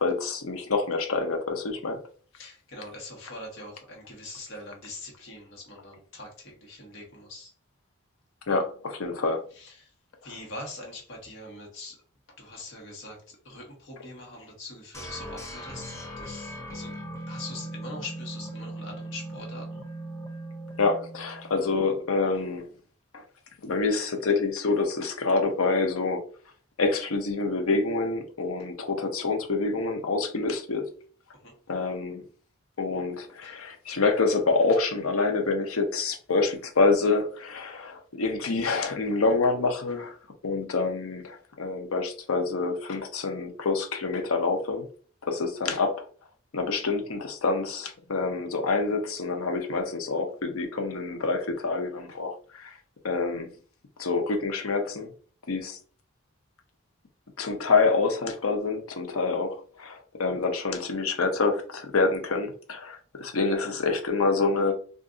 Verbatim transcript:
weil es mich noch mehr steigert, weißt du, wie ich meine? Genau, und es erfordert ja auch ein gewisses Level an Disziplin, das man dann tagtäglich hinlegen muss. Ja, auf jeden Fall. Wie war es eigentlich bei dir mit, du hast ja gesagt, Rückenprobleme haben dazu geführt, dass du aufgehört hast. Das, also hast du es immer noch, spürst du es immer noch in anderen Sportarten? Ja, also ähm, bei mir ist es tatsächlich so, dass es gerade bei so explosiven Bewegungen und Rotationsbewegungen ausgelöst wird. Mhm. Ähm, und ich merke das aber auch schon alleine, wenn ich jetzt beispielsweise irgendwie einen Long Run mache und dann äh, beispielsweise fünfzehn plus Kilometer laufe, dass es dann ab einer bestimmten Distanz ähm, so einsetzt, und dann habe ich meistens auch für die kommenden drei, vier Tage dann auch ähm, so Rückenschmerzen, die es zum Teil aushaltbar sind, zum Teil auch ähm, dann schon ziemlich schmerzhaft werden können. Deswegen ist es echt immer so eine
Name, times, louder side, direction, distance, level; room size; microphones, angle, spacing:
voice 1, 0.0-2.0 8.5-9.5 10.3-10.4 20.8-22.7 23.1-23.2 23.6-26.3 26.8-30.9 31.7-32.2 32.8-40.1 40.4-44.9 45.2-46.1 46.5-52.8 53.0-53.5 54.0-55.1 55.5-55.8 57.4-64.7, left 3 dB, 90° left, 0.7 m, -27 dB
voice 2, 2.4-7.5 10.2-11.9 12.4-13.2 13.4-16.9 17.3-19.7 31.4-31.5, left 2 dB, 70° left, 1.2 m, -42 dB
sound 1, 14.9-21.9, right 1 dB, 15° left, 0.6 m, -39 dB
2.5 x 2.5 x 3.6 m
head